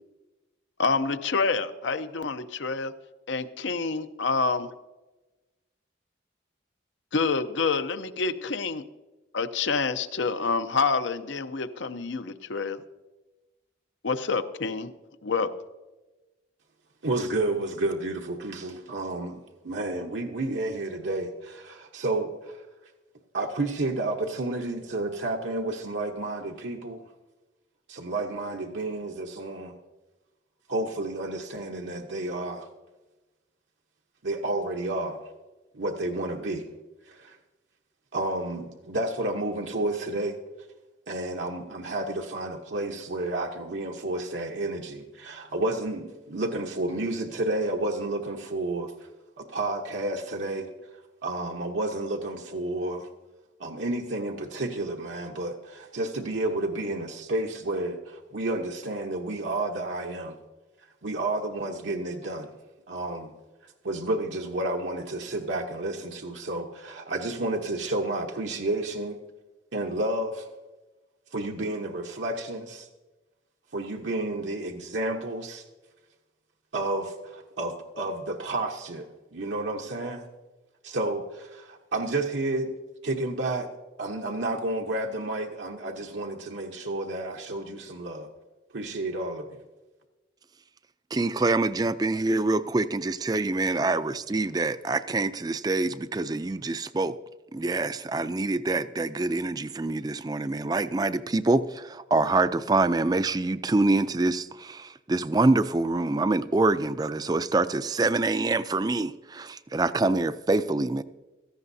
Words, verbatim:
Um, Latrell, how you doing, Latrell? And King, um, good, good. Let me give King a chance to um holler, and then we'll come to you, Latrell. What's up, King? Welcome. What's good? What's good, beautiful people? Um, man, we we in here today, so I appreciate the opportunity to tap in with some like-minded people, some like-minded beings that's on, hopefully understanding that they are, they already are what they want to be. Um, that's what I'm moving towards today, and I'm I'm happy to find a place where I can reinforce that energy. I wasn't looking for music today. I wasn't looking for a podcast today. Um, I wasn't looking for um, anything in particular, man. But just to be able to be in a space where we understand that we are the I am. We are the ones getting it done. Um, was really just what I wanted to sit back and listen to. So I just wanted to show my appreciation and love for you being the reflections, for you being the examples of of of the posture. You know what I'm saying? So I'm just here kicking back. I'm I'm not going to grab the mic. I'm, I just wanted to make sure that I showed you some love. Appreciate all of you. King Clay, I'm gonna jump in here real quick and just tell you, man, I received that. I came to the stage because of you just spoke. Yes, I needed that that good energy from you this morning, man. Like-minded people are hard to find, man. Make sure you tune into this this wonderful room. I'm in Oregon, brother, so it starts at seven a.m. for me, and I come here faithfully, man.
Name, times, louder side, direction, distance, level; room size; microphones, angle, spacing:
voice 1, 0.8-2.9 3.3-4.7 7.1-8.8 9.3-12.8 14.0-14.9 15.2-15.5, left 4 dB, 80° left, 0.7 m, -27 dB
voice 2, 17.0-22.7 23.3-27.0 27.9-29.7 30.7-32.7 34.2-35.2 35.7-36.7 37.1-37.4 38.1-40.4 41.1-49.1 49.4-50.7 51.2-53.1 53.6-60.4 61.0-62.5 62.9-63.3 63.6-69.2 69.7-70.5 71.3-72.9 73.7-75.6 76.7-80.3 80.8-82.7 83.0-83.7 84.0-88.3 88.7-89.5, right 2 dB, 85° right, 1.0 m, -31 dB
voice 3, 91.1-97.2 97.5-111.0, right 2 dB, 20° right, 0.4 m, -25 dB
16.5 x 14.5 x 2.7 m
head